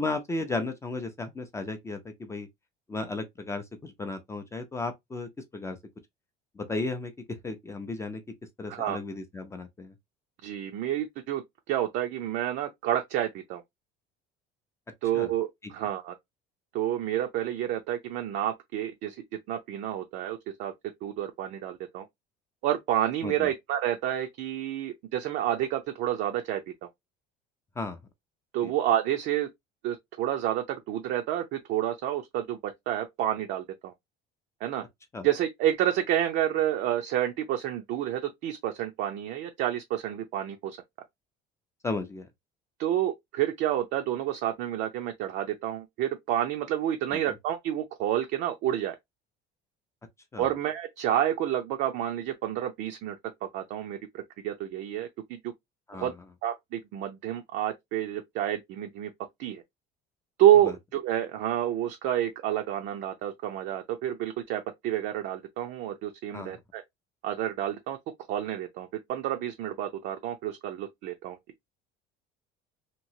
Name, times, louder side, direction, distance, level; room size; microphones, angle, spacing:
voice 1, 0.0-2.5 2.9-5.8 6.6-7.1 7.4-8.2 8.6-9.9 15.1-15.3 23.2-23.5 27.8-28.0 28.6-28.7 35.1-35.3 41.8-42.3 50.3-50.5 55.9-56.1 66.3-66.5, left 3 dB, 15° left, 0.4 m, -34 dB
voice 2, 10.4-13.6 15.0-16.2 16.7-20.7 21.0-22.1 22.6-26.6 28.5-29.5 29.8-33.9 34.6-34.8 35.2-40.8 42.8-48.9 50.4-53.2 53.5-54.0 54.4-55.5 55.9-56.1 56.4-59.1 59.4-59.6 60.4-66.8 67.2-68.0 68.3-71.4, right 11 dB, 60° right, 0.5 m, -29 dB
3.0 x 2.7 x 2.7 m
cardioid pair, 140°, 20 cm